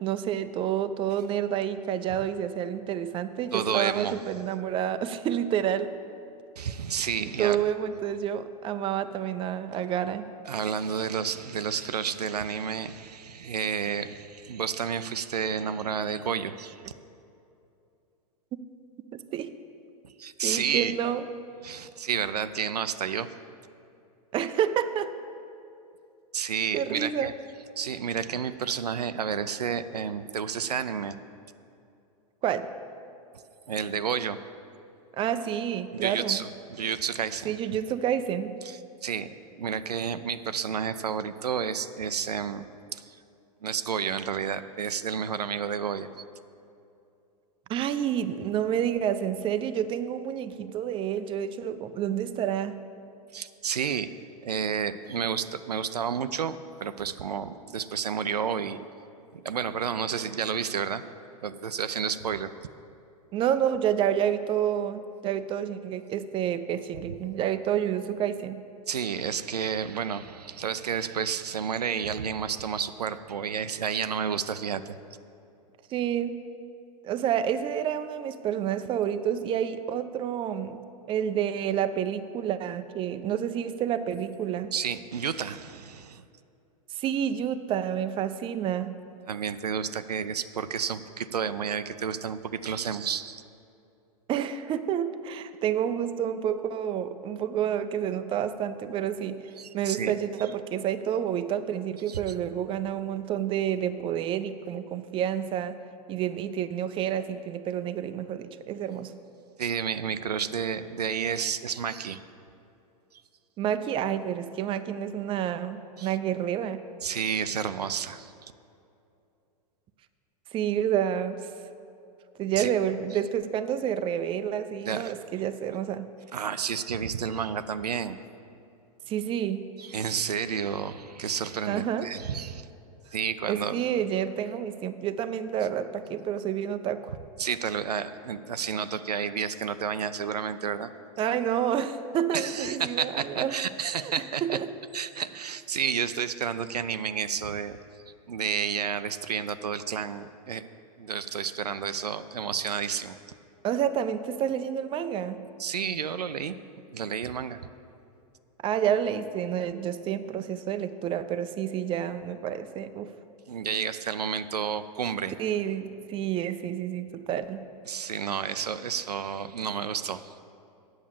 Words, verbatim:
no sé, todo, todo nerd ahí callado y se hacía lo interesante. Yo Todo estaba emo. súper enamorada, así literal, Sí, y todo emo, entonces yo amaba también a, a Gaara. hablando de los, de los crush del anime, eh, vos también fuiste enamorada de Goyo. Sí, sí, ¿quién Sí, no? sí, ¿verdad? Que no, hasta yo. Qué Sí, mira risa. que, sí, mira que mi personaje, a ver, ese, em, ¿te gusta ese anime? ¿Cuál? El de Goyo, Ah, sí, Jujutsu, claro. Jujutsu Kaisen. Sí, Jujutsu Kaisen. Sí, mira que mi personaje favorito es, es em, no es Goyo en realidad, es el mejor amigo de Goyo. Ay, no me digas, en serio, yo tengo un muñequito de él, yo de hecho, lo- ¿dónde estará? Sí, eh, me gustó, me gustaba mucho, pero pues como después se murió y... Bueno, perdón, no sé si ya lo viste, ¿verdad? No te estoy haciendo spoiler. No, no, ya, ya, ya vi todo, ya vi todo Shingeki, este, que es Shingeki, ya vi todo Jujutsu Kaisen. Sí, es que, bueno, sabes que después se muere y alguien más toma su cuerpo y ahí, ahí ya no me gusta, fíjate. Sí, o sea, ese era uno de mis personajes favoritos y hay otro, el de la película, que no sé si viste la película. Sí, Yuta, Sí, Yuta, me fascina. también te gusta que es porque es un poquito emo, ya que te gustan un poquito los emos. Tengo un gusto un poco, un poco que se nota bastante, pero sí, me gusta Sí, Yuta porque es ahí todo bobito al principio, pero luego gana un montón de, de poder y como confianza y, de- y tiene ojeras y tiene pelo negro y mejor dicho, es hermoso. sí, mi, mi crush de, de ahí es, es Maki. Maki, ay, pero es que Maki no es una, una guerrera. Sí, es hermosa. Sí, o sea, ps, ella se Sí, vuelve, después cuando se revela, así, no, es ya. que ella es hermosa. Ah, sí, es que viste el manga también. Sí, sí, En serio, qué sorprendente. ajá. Sí, Es cuando, que yo tengo mis tiempos, yo también, la verdad, ¿para qué? Pero soy bien otaku. sí, tal vez, ah, así noto que hay días que no te bañas seguramente, ¿verdad? Ay, no, sí, sí me baño. Sí, yo estoy esperando que animen eso de, de ella destruyendo a todo el clan. Eh, yo estoy esperando eso emocionadísimo. O sea, también te estás leyendo el manga. Sí, yo lo leí, lo leí el manga. Ah, ya lo leíste, no, yo, yo estoy en proceso de lectura, pero sí, sí, ya me parece, uf. Ya llegaste al momento cumbre. Sí, sí, eh, sí, sí, sí, total. Sí, no, eso, eso no me gustó.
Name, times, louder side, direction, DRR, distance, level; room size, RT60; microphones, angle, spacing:
voice 1, 0.0-5.9 7.2-10.3 19.1-19.5 20.4-21.2 24.3-25.1 26.7-27.3 32.4-32.7 35.2-36.4 37.4-38.5 47.7-52.8 63.3-68.6 75.9-76.3 77.0-80.8 81.1-84.7 86.9-88.9 94.3-99.4 99.7-105.8 106.1-109.1 113.6-116.8 120.5-121.4 122.4-126.1 129.1-129.7 131.7-132.1 133.4-137.1 141.2-143.5 143.9-144.1 144.4-144.7 153.6-155.4 158.6-163.1 165.4-167.6, right 9 dB, 25° right, 10 dB, 0.5 m, -29 dB
voice 2, 3.5-4.2 6.6-7.6 10.5-16.9 20.0-20.9 21.6-23.3 26.3-27.3 27.8-31.2 33.7-34.4 35.9-37.5 38.6-42.7 42.9-43.2 43.6-46.2 53.3-54.1 54.4-58.9 59.3-61.0 61.4-62.5 67.1-67.2 68.9-75.0 84.7-86.2 89.3-93.4 99.6-100.1 102.1-102.3 109.6-112.2 116.0-116.1 117.0-118.5 122.6-122.7 124.8-125.2 126.3-128.2 129.8-132.7 133.1-133.8 137.4-140.9 142.3-144.6 144.9-147.8 148.3-150.7 151.0-153.2 155.6-156.6 156.9-157.6 163.5-165.4 167.9-170.3, right 7 dB, 90° right, 11 dB, 0.4 m, -31 dB
8.7 x 7.1 x 7.2 m, 2.6 s
hypercardioid pair, 100°, 20 cm